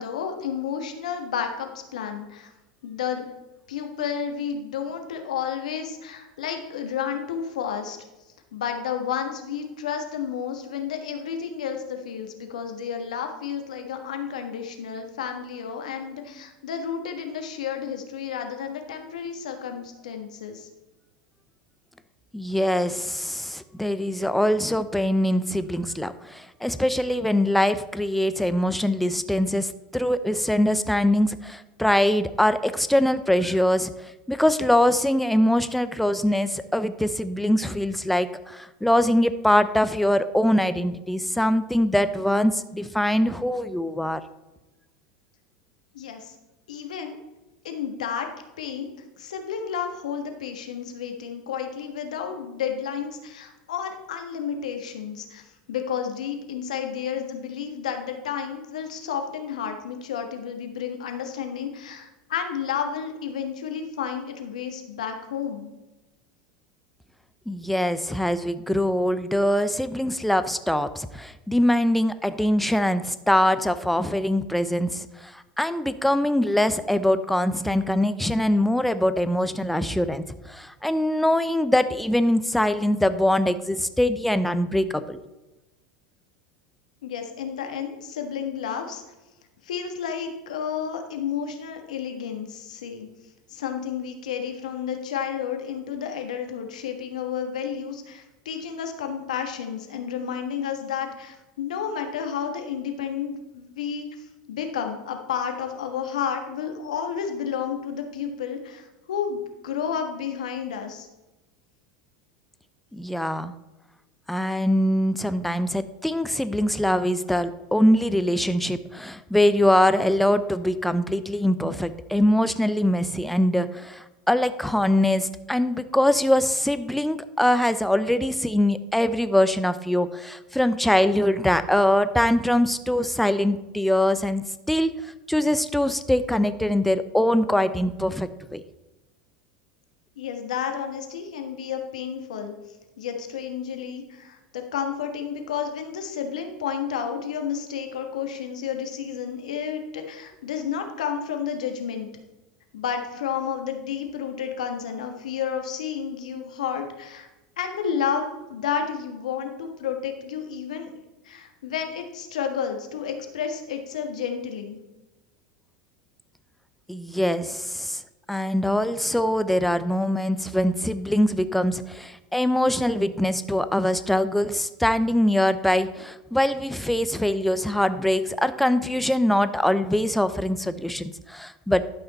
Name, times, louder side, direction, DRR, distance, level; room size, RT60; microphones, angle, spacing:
voice 1, 0.0-2.5 2.8-3.3 3.7-8.0 8.5-20.7 45.9-46.3 46.7-47.2 47.6-48.3 48.6-48.9 49.2-65.7 87.0-89.0 89.6-93.1 93.5-111.1 140.2-142.5 143.0-152.1 152.7-157.3 157.6-160.9 161.2-164.8, left 7 dB, 80° left, 5 dB, 1.4 m, -31 dB
voice 2, 22.3-33.9 34.3-44.2 67.5-85.2 112.9-113.5 114.3-138.6 166.9-168.0 168.3-181.8, left 1 dB, 5° left, 12 dB, 0.6 m, -23 dB
12.0 x 5.6 x 4.1 m, 1.0 s
hypercardioid pair, 95°, 4 cm